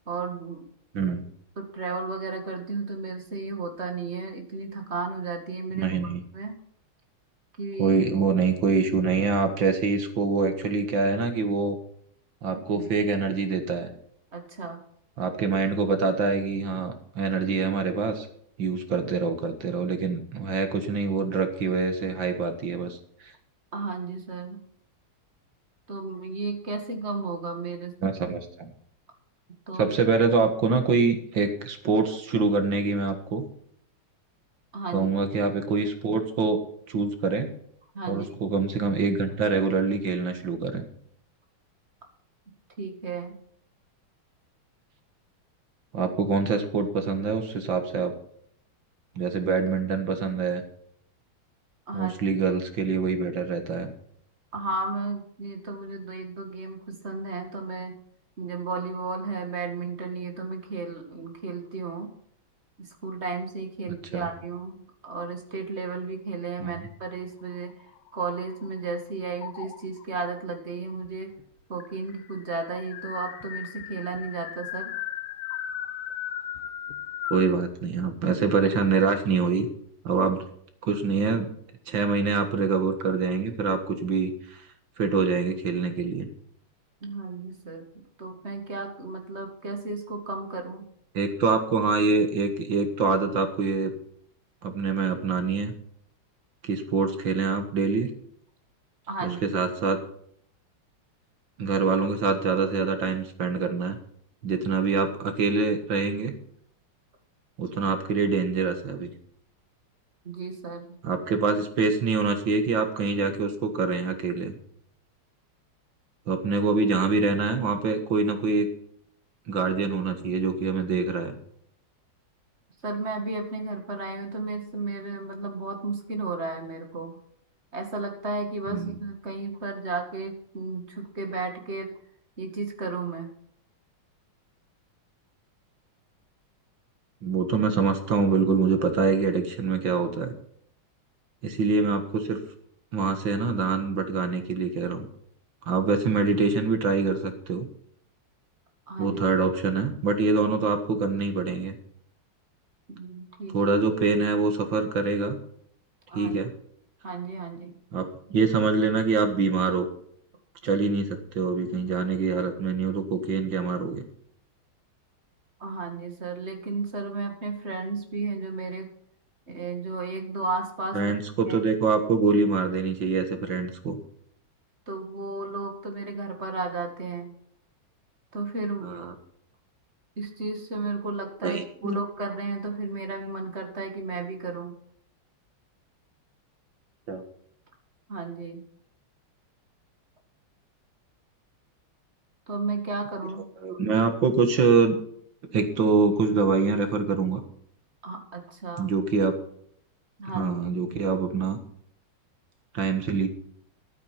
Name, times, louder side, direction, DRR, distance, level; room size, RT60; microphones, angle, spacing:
voice 1, 0.1-0.7 1.6-6.0 6.3-6.6 7.6-8.0 12.5-13.1 14.3-14.8 23.7-24.6 25.9-27.9 29.7-29.9 34.7-35.1 37.9-38.4 42.8-43.4 51.9-52.4 54.5-57.9 58.4-62.1 62.8-67.7 68.1-71.3 71.7-75.0 87.0-90.9 99.1-99.4 110.2-111.0 122.8-127.2 127.7-131.9 132.4-133.3 148.9-149.2 152.9-153.7 156.1-156.4 157.0-157.8 165.6-168.9 169.5-171.1 171.4-171.6 174.9-177.4 178.3-179.0 180.2-184.7 188.1-188.6 192.5-193.4 198.0-198.9 200.2-200.5, right 3 dB, 30° right, 4 dB, 2.3 m, -33 dB
voice 2, 5.8-6.2 7.8-11.8 12.4-13.9 15.2-18.3 18.6-23.0 28.0-28.7 29.8-33.5 34.9-36.6 36.9-37.5 38.1-40.8 45.9-48.1 49.2-50.6 51.9-53.9 64.1-64.3 66.6-66.7 77.3-79.7 80.0-80.4 80.8-81.5 81.9-84.3 85.0-86.3 91.1-93.9 94.6-95.7 96.6-98.1 99.2-100.0 101.6-104.0 104.4-106.3 107.6-109.1 111.0-114.6 116.3-118.7 119.5-121.4 128.7-129.0 137.2-140.3 141.4-142.4 142.9-145.1 145.7-147.7 149.0-151.8 153.5-155.4 156.1-156.5 157.9-159.8 160.6-164.0 170.9-174.0 178.8-179.1 181.4-182.0 187.1-187.2 193.6-195.0 195.5-197.4 198.8-199.3 200.3-201.6 202.7-203.3, right 4 dB, 65° right, 7 dB, 2.3 m, -25 dB
sound 1, 67.4-68.9 69.4-70.0 71.0-71.1 71.4-71.5 71.8-77.6, left 11 dB, 85° left, 1.6 m, -36 dB
12.0 x 9.2 x 5.7 m, 0.66 s
omnidirectional pair, 2.3 m